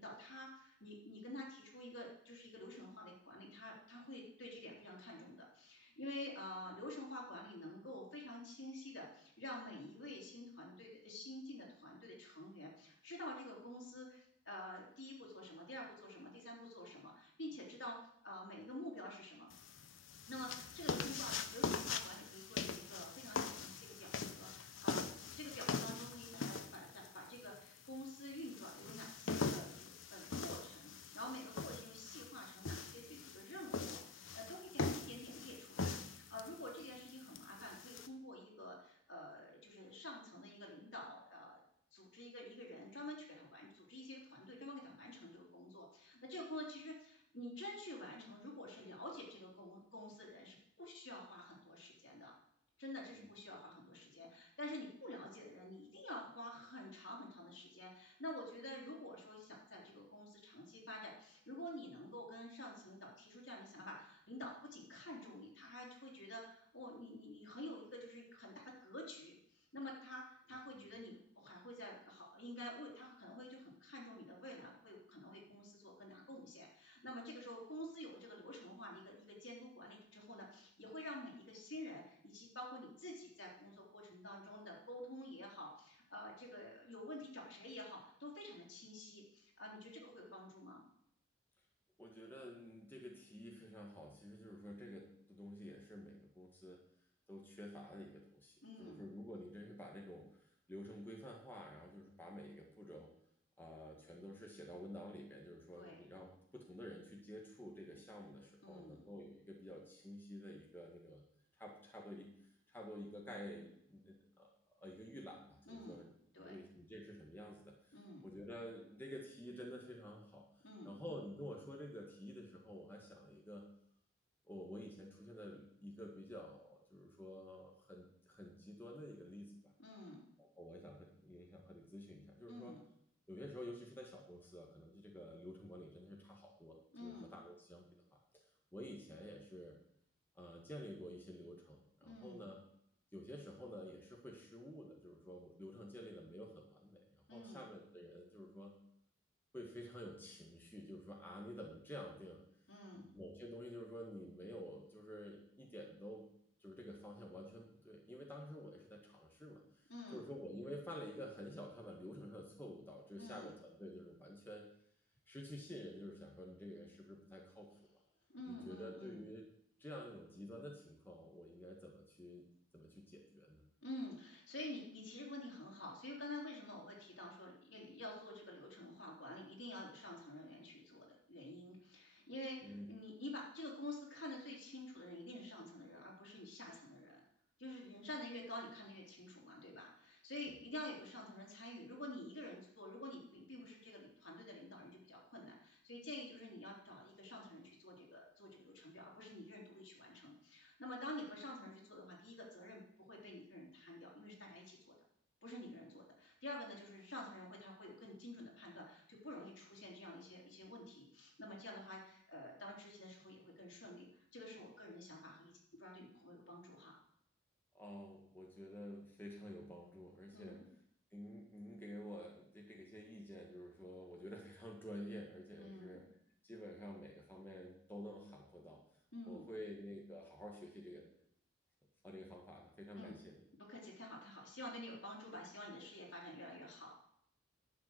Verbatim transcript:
导他你你跟他提出一个就是一个流程化的一个管理，他他会对这点非常看重的，因为呃流程化管理能够非常清晰的让每一位新团队的新进的团队的成员知道这个公司呃第一步做什么，第二步做什么，第三步做什么，并且知道呃每一个目标是什么。那么这个流程化流程化管理可以做一个非常详细的一个表格啊、呃，这个表格当中可以把把把这个公司运转有哪些个呃过程，然后每个过程又细化成哪些具体的任务，呃都可以给它一点点列出来。呃，如果这件事情很麻烦，可以通过一个呃就是上层的一个领导呃。组织一个一个人专门去给他完，组织一些团队专门给他完成这个工作。那这个工作其实你真去完成，如果是了解这个公公司的人，是不需要花很多时间的，真的这是不需要花很多时间。但是你不了解的人，你一定要花很长很长的时间。那我觉得，如果说想在这个公司长期发展，如果你能够跟上级领导提出这样的想法，领导不仅看重你，他还会觉得哦，你你你很有一个就是很大的格局。那么他他会觉得你还会在好，应该为他可能会就很看重你的未来，会可能为公司做更大贡献。那么这个时候，公司有这个流程化的一个一个监督管理之后呢，也会让每一个新人以及包括你自己在工作过程当中的沟通也好，呃，这个有问题找谁也好，都非常的清晰啊、呃。你觉得这个会有帮助吗？我觉得这个提议非常好，其实就是说这个东西也是每个公司都缺乏的一个东西，嗯、就是说如果你真是把这种流程规范化，然后就是把每一个步骤啊、呃、全都是写到文档里面，就是说你让不同的人去接触这个项目的时候，嗯、能够有一个比较清晰的一个那个差差不多一差不多一个概呃呃一个预览吧，就是说你这是什么样子的。嗯，我觉得这个提议真的非常好。嗯，然后你跟我说这个提议的时候，我还想了一个我我以前出现的一个比较就是说很很极端的一个例子吧。嗯，我也想和也想和你咨询一下，就是说、嗯、有些时候，尤其是在小公司啊，可能就这个流程管理真的是差好多，就是和大公司相比的话，嗯、我以前也是呃建立过一些流程，然后呢。嗯有些时候呢也是会失误的，就是说流程建立的没有很完美，然后下面的人就是说会非常有情绪，就是说啊你怎么这样定？嗯，某些东西就是说你没有，就是一点都就是这个方向完全不对，因为当时我也是在尝试嘛，嗯，就是说我因为犯了一个很小看的流程上的错误，导致下个团队就是完全失去信任，就是想说你这个人是不是不太靠谱啊？嗯，你觉得对于这样一种极端的情况，我应该怎么去怎么去解决呢？嗯，所以你你其实问题很好，所以刚才为什么我会提到说要要做这个流程化管理，一定要有上层人员去做的原因，因为你你把这个公司看得最清楚的人一定是上层的人，而不是你下层的人。就是你站得越高，你看得越清楚嘛，对吧？所以一定要有个上层人参与。如果你一个人做，如果你并并不是这个团队的领导人，就比较困难。所以建议就是你要找一个上层人去做这个做这个流程表，而不是你一个人独立去完成。那么当你和上层人去做的话，第一个责任不会被你一个人摊掉，因为是大家一起做的，不是你一个人做的。第二个呢，就是上层人会他会有更精准的判断，就不容易出现这样一些一些问题。那么这样的话，呃，当执行的时候也会更顺利。这个是我个人的想法和意见，不知道对你会不会有帮助哈？哦，我觉得非常有帮助，而且您您给我这这个些意见，就是说我觉得非常专业，而且是基本上每个方面都能涵括到。嗯、我会那个好好学习这个啊这个方法，非常感谢。嗯、不客气，太好太好，希望对你有帮助吧，希望你的事业发展越来越好。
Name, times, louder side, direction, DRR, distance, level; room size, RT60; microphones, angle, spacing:
voice 1, 0.0-18.0 18.2-19.5 20.3-25.1 25.3-41.6 41.9-52.3 52.8-90.8 98.6-99.0 105.7-106.0 108.6-109.0 115.7-116.0 116.3-116.5 117.9-118.3 120.6-120.9 129.8-130.3 132.5-132.8 136.9-137.3 142.0-142.5 147.3-147.7 152.7-153.1 159.9-160.2 163.2-163.5 168.3-169.3 173.8-187.2 187.6-204.9 205.4-216.9 220.3-220.7 225.6-226.0 229.1-229.4 232.9-233.2 233.5-236.9, left 1 dB, 70° left, -2 dB, 3.4 m, -50 dB
sound 1, 19.5-38.1, left 4 dB, 90° left, 0.8 m, -43 dB
voice 2, 92.0-96.8 97.3-100.3 100.7-103.1 103.6-111.2 111.6-112.3 112.7-114.5 114.8-116.1 116.4-118.0 118.2-120.4 120.8-123.7 124.4-129.7 130.4-132.8 133.3-138.4 138.7-139.8 140.4-142.6 143.1-148.7 149.5-152.4 152.9-156.3 156.6-164.6 165.3-168.0 168.5-169.4 169.8-172.4 172.7-173.6 182.6-182.9 190.5-190.6 217.7-220.6 221.1-226.0 226.4-228.8 229.2-231.1 232.0-233.4, equal, 10° left, -1 dB, 1.8 m, -51 dB
12.0 x 5.9 x 7.9 m, 0.70 s
head